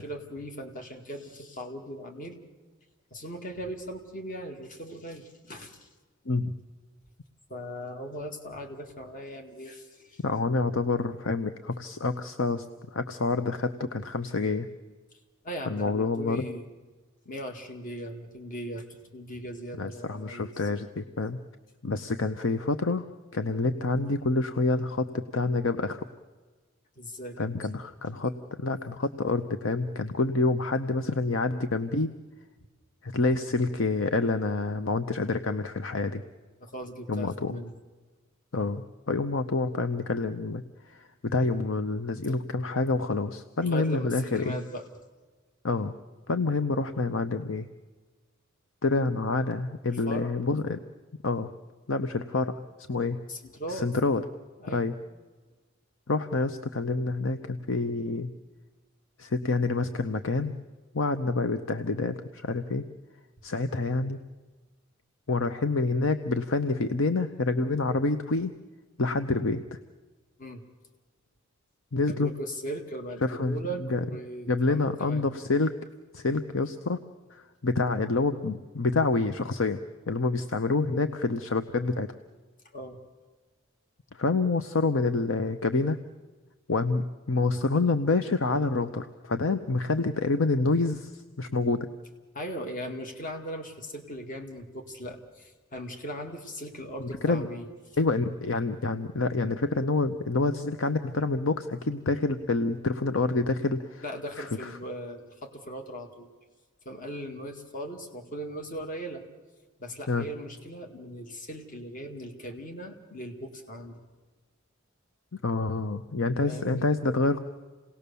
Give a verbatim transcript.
كده فوقيه، فانت عشان كده بتدفع تعويض للعميل، بس هما كده كده بيكسبوا كتير يعني، مش بيكسبوا قليل. مم. فهو يا اسطى قعد يدافع معايا يعمل ايه؟ لا هو أنا يعتبر فاهم أقصى أقصى أقصى عرض خدته كان خمسة جيجا. لا يا عم انا فالموضوع اديته برضه. ايه، مية وعشرين جيجا، ميتين جيجا، تلتمية جيجا لا زيادة اللي الصراحة هو عايز. مشوفتهاش دي فاهم. بس كان في فترة كان النت عندي كل شوية الخط بتاعنا جاب آخره. ازاي؟ فاهم كان كان خط، لا كان خط أرض فاهم. كان كل يوم حد مثلا يعدي جنبيه هتلاقي السلك قال أنا ما كنتش قادر أكمل في الحياة دي. خلاص جبت يوم اخر مقطوع. منه. اه يوم مقطوع فاهم. نكلم بتاع يوم لازقينه بكام حاجة وخلاص. لغاية فالمهم في لما الآخر السلك مات إيه. بقى. اه فالمهم رحنا يا معلم إيه، طلعنا على ال الفرع. بص. اه لا مش الفرع، اسمه ايه، السنترال. السنترال. ايوه. ايوه. رحنا يا اسطى كلمنا هناك، كان في ست يعني اللي ماسكة المكان، وقعدنا بقى بالتهديدات ومش عارف ايه ساعتها يعني. ورايحين من هناك بالفن في ايدينا راكبين عربية وي لحد البيت. امم جاب نزلوا لكم السلك اللي شافوا بعتهولك جا- جاب لنا واتعاملت معاه. انضف سلك سلك يا اسطى، بتاع اللي هو بتاع وي شخصيا اللي هما بيستعملوه هناك في الشبكات بتاعتهم. اه. فقاموا موصلوا من الكابينة وقام موصله لنا مباشر على الراوتر، فده مخلي تقريبا النويز مش موجودة. ايوه يعني المشكلة عندنا مش في السلك اللي جاي من البوكس، لا، المشكلة عندي في السلك الارضي المشكلة بتاع إن- وي. أيوة إن- يعني يعني لا يعني الفكرة إن هو اللي هو السلك عندك اللي طالع من البوكس أكيد داخل في التليفون الأرضي داخل لا داخل في, في في... ال- حطه في الراوتر على طول، فمقلل النويز خالص، المفروض النويز يبقى قليلة، بس لا، هي آه. المشكلة من السلك اللي جاي من الكابينة للبوكس عندي. آه يعني أنت عايز أنت فاهمني؟ عايز ده تغير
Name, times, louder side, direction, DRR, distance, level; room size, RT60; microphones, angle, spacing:
voice 1, 0.0-2.4 3.1-5.9 7.5-10.2 15.4-16.7 17.3-20.5 27.0-27.5 28.2-28.3 36.6-37.7 43.6-44.8 49.9-50.3 53.3-53.9 54.6-54.8 70.4-70.6 72.1-75.3 82.7-83.0 92.3-97.7 104.0-106.3 106.9-109.2 109.8-114.0 116.4-116.9, equal, 40° left, 4 dB, 2.0 m, -39 dB
voice 2, 10.2-12.7 12.9-14.7 15.7-16.5 19.8-21.4 21.8-23.0 23.3-26.1 27.4-32.1 33.0-36.2 37.1-37.6 38.5-44.6 45.6-45.9 46.3-47.7 48.8-50.8 51.2-51.5 51.9-52.6 52.9-53.2 53.7-54.2 54.7-54.9 56.1-58.3 59.2-60.6 60.9-62.8 63.4-64.2 65.3-68.5 69.0-69.8 71.9-72.3 73.2-73.6 73.9-74.0 74.5-75.7 76.1-77.0 77.3-79.8 80.1-82.1 84.1-86.0 86.7-91.9 97.0-97.5 98.0-104.0 104.4-104.7 110.1-110.3 115.4-117.4, left 3 dB, 75° left, 9 dB, 0.8 m, -27 dB
28.0 x 18.5 x 6.9 m, 1.3 s
head